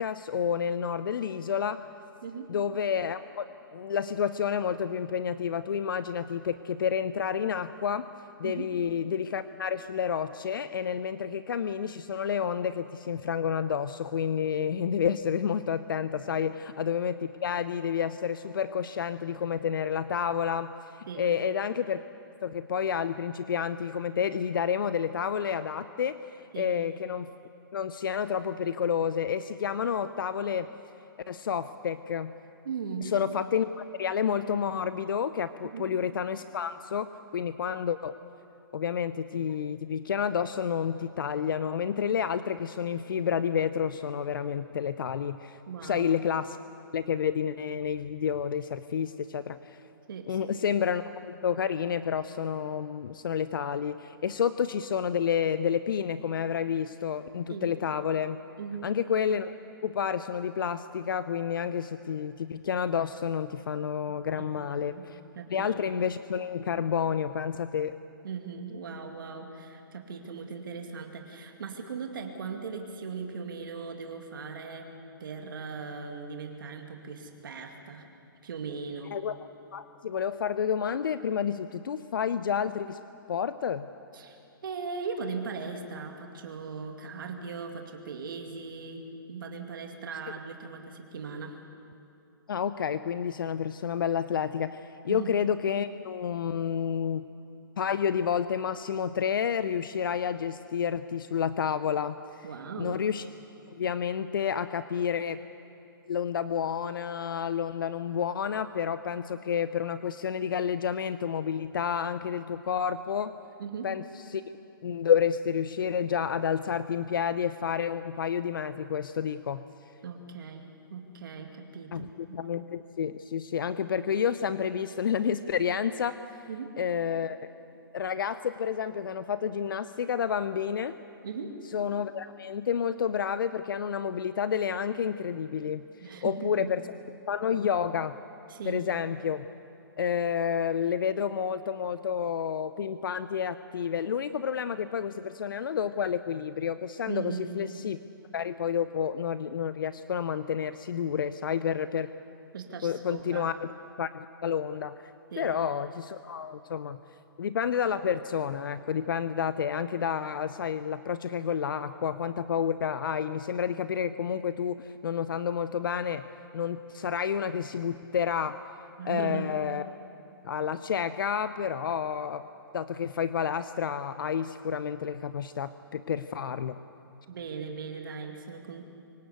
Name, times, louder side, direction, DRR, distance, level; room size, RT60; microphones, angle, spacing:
voice 1, 0.0-1.9 2.5-8.1 8.4-20.7 21.2-22.0 22.4-27.3 27.7-30.7 31.3-32.3 33.0-38.1 38.7-46.6 46.9-49.8 50.3-58.4 58.8-59.5 59.8-65.2 65.5-67.9 79.1-79.4 79.7-83.0 83.3-83.9 92.5-97.2 97.8-102.5 102.8-103.3 103.7-105.4 106.1-113.3 113.8-114.0 114.3-114.4 114.8-119.6 121.9-122.1 122.3-126.2 126.8-127.4 127.9-130.9 131.7-136.8 137.3-138.1 138.6-139.5 140.0-148.0 148.3-152.1 152.8-153.7 154.0-155.1 155.4-157.0 157.4-166.3 166.5-168.6 169.0-170.0 170.4-172.5 172.7-176.8, left 8 dB, 65° left, 13 dB, 0.6 m, -30 dB
voice 2, 2.2-2.5 8.4-8.7 16.4-16.5 21.1-21.3 26.5-26.7 32.6-33.1 35.6-35.9 45.7-46.1 50.1-50.5 57.5-57.7 58.6-59.0 64.4-65.1 65.4-65.8 68.2-74.9 75.2-78.0 78.4-79.1 84.1-84.4 84.6-91.6 95.1-95.3 102.4-103.0 113.6-113.9 120.0-122.1 126.5-126.8 131.2-131.6 136.0-136.7 138.5-138.8 147.1-147.6 152.5-153.5 155.3-155.5 169.0-169.5 177.3-178.8, right 5 dB, 65° right, 4 dB, 2.3 m, -38 dB
25.0 x 18.5 x 8.2 m, 2.7 s
figure-of-eight pair, 125°, 12 cm